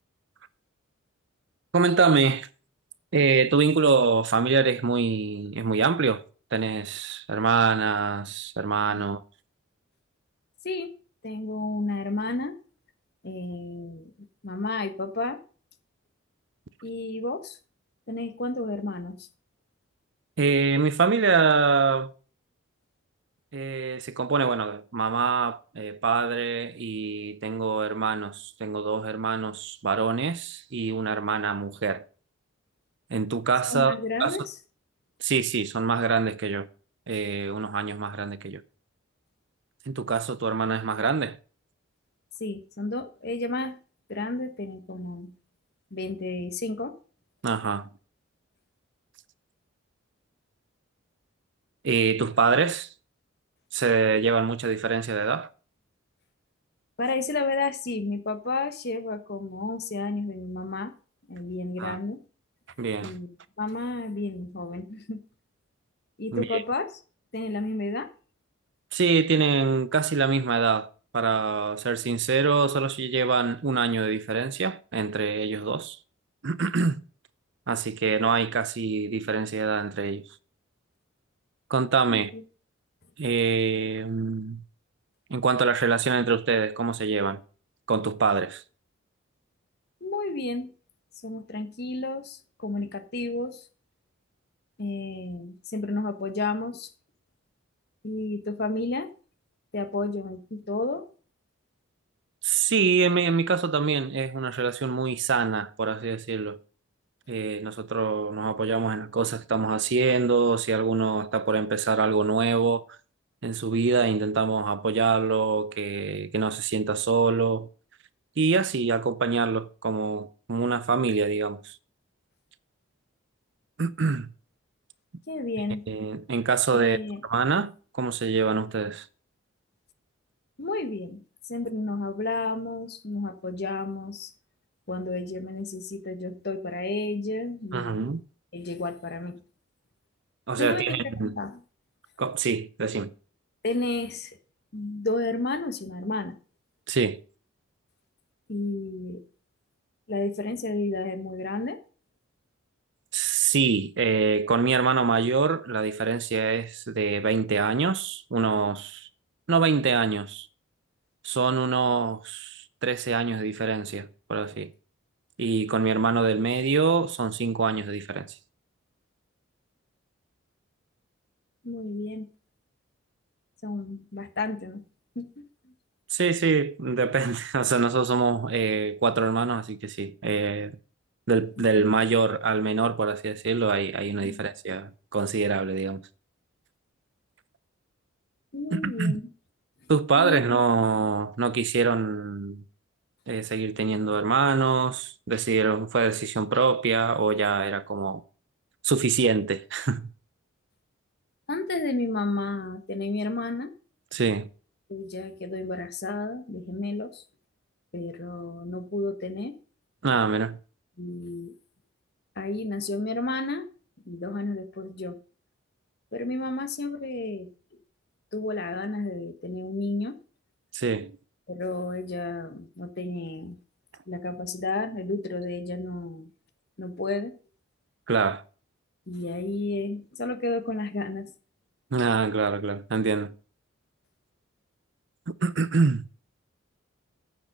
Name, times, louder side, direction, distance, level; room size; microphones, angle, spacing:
voice 1, 1.7-2.5 3.1-6.2 6.5-9.2 20.4-22.1 23.5-32.0 33.1-34.4 35.2-36.7 37.1-38.6 39.9-41.4 47.4-47.9 51.8-52.9 53.7-55.5 61.8-62.0 62.8-63.2 66.3-66.6 68.9-76.0 76.4-77.0 77.7-80.2 81.7-82.3 83.2-84.6 85.3-87.4 87.9-88.6 102.4-106.6 107.3-112.8 113.4-117.7 118.4-121.7 123.8-124.3 125.9-129.0 137.7-138.2 140.5-141.3 142.2-143.1 146.9-147.2 153.1-159.1 159.5-160.5 161.2-164.7 165.4-168.3 176.1-180.7 181.3-186.0 188.7-189.2 189.9-192.6 193.3-198.2 198.8-200.1 204.1-204.5 210.0-210.6 220.7-221.1 228.1-228.4 231.9-233.3 235.4-236.1, right 5 dB, 60° right, 0.6 m, -25 dB
voice 2, 11.2-12.5 13.2-14.1 14.4-15.4 16.8-17.6 18.1-19.3 33.7-34.5 42.4-43.8 44.1-45.3 45.9-46.9 57.0-60.9 61.3-62.2 63.0-65.2 66.2-66.9 67.3-68.1 82.1-82.4 90.0-90.7 91.2-93.6 94.8-96.9 98.0-99.1 99.7-101.1 125.3-125.8 126.7-127.2 130.6-134.3 134.9-138.1 138.5-139.4 140.6-141.6 143.6-144.3 144.7-146.4 148.5-149.2 150.1-151.8 171.6-172.3 173.6-174.8 175.1-175.4 184.2-184.4 188.5-189.2 190.2-190.6 201.5-203.7 204.9-207.2 207.9-209.5 211.0-211.6 212.4-213.6 214.1-215.2 216.1-217.5 218.3-220.2 221.5-223.6 224.1-226.3 226.8-227.3 229.1-231.3, left 2 dB, 50° left, 1.3 m, -31 dB
9.3 x 7.5 x 5.3 m
head